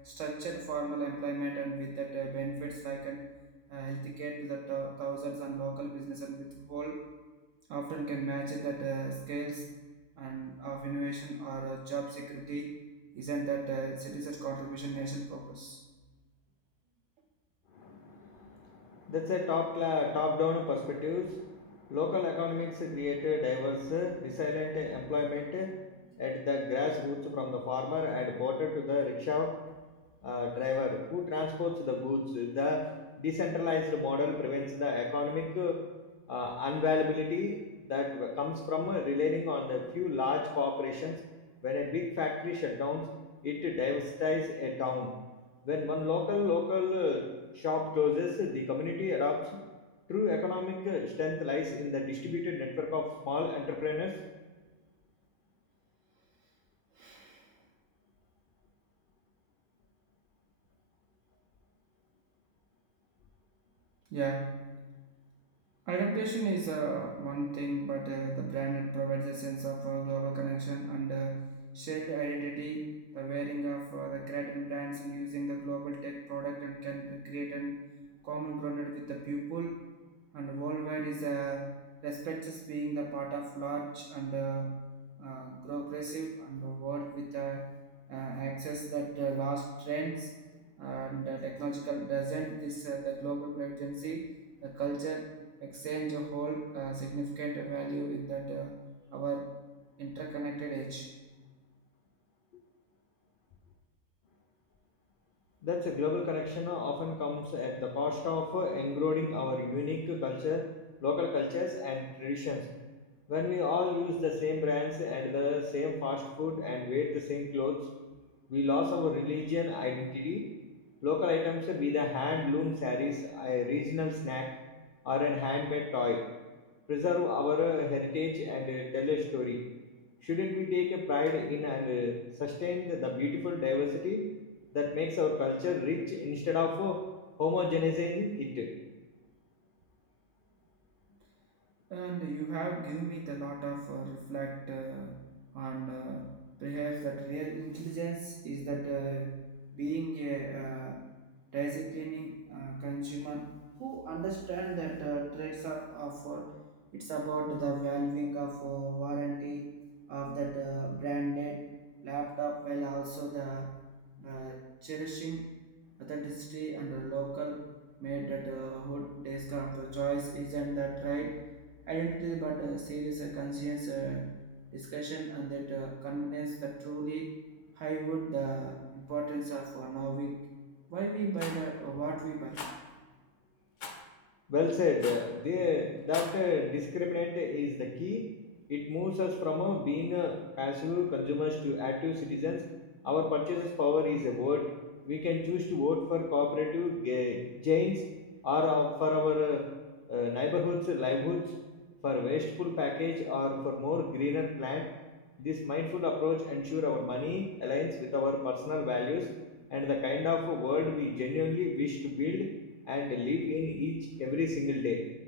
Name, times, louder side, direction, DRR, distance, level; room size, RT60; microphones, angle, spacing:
voice 1, 0.0-3.2 3.7-7.0 7.7-9.7 10.2-12.7 13.1-15.8 56.9-57.5 64.1-64.8 65.9-77.8 78.2-79.8 80.3-84.9 85.2-87.8 88.1-90.3 90.8-94.3 94.6-95.3 95.6-98.8 99.1-99.5 100.0-101.1 141.9-145.3 145.5-151.0 151.5-153.5 153.8-156.5 156.9-159.7 160.1-161.7 162.0-163.9 164.2-165.5 166.0-167.7 168.0-171.4 171.9-174.4 174.7-177.3 177.8-180.4 180.9-182.6 194.1-194.2, right 4 dB, 70° right, 1 dB, 0.9 m, -36 dB
voice 2, 17.7-25.8 26.2-29.5 30.2-32.9 33.2-35.8 36.3-37.6 37.9-41.2 41.6-43.1 43.4-45.1 45.6-47.3 47.5-49.4 50.1-54.1 105.6-110.6 111.0-112.7 113.3-117.8 118.5-120.5 121.0-124.5 125.0-126.2 126.9-129.6 130.2-134.3 134.7-137.0 137.4-138.7 184.5-188.2 188.7-192.6 193.0-194.7 195.1-198.0 198.4-199.7 200.1-201.5 202.0-204.9 205.4-209.3 209.7-212.5 212.9-215.0, left 4 dB, 90° left, 3 dB, 0.4 m, -31 dB
Rattle, 181.4-181.6 182.5-182.7 183.8-184.0 185.0-185.3 186.0-186.3, left 4 dB, 65° left, 1.0 m, -40 dB
7.3 x 4.0 x 3.6 m, 1.3 s
omnidirectional pair, 1.5 m